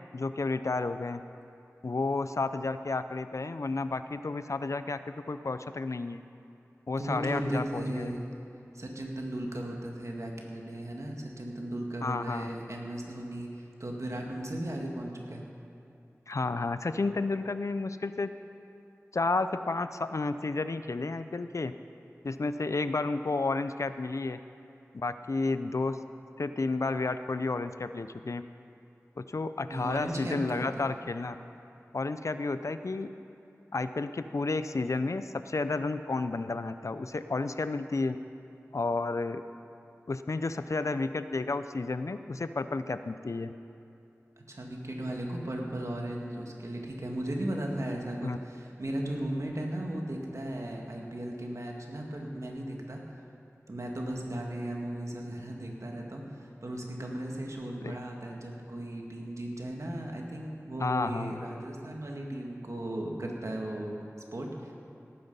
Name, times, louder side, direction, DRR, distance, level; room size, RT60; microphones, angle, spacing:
voice 1, 0.1-1.2 1.8-5.0 5.3-6.2 6.9-8.1 12.0-12.5 16.3-18.3 19.1-21.7 22.2-24.4 24.9-26.0 26.4-28.4 29.2-31.3 31.9-33.1 33.7-38.2 38.7-39.4 40.1-43.5 48.2-48.4 57.8-58.0 60.8-61.4, left 3 dB, 70° left, 11 dB, 0.5 m, -31 dB
voice 2, 7.0-8.2 8.7-15.4 29.7-30.8 44.4-53.0 53.7-64.0 64.3-64.7, right 1 dB, 65° right, 0 dB, 1.9 m, -36 dB
18.0 x 9.2 x 5.5 m, 2.7 s
wide cardioid pair, 60°, 5 cm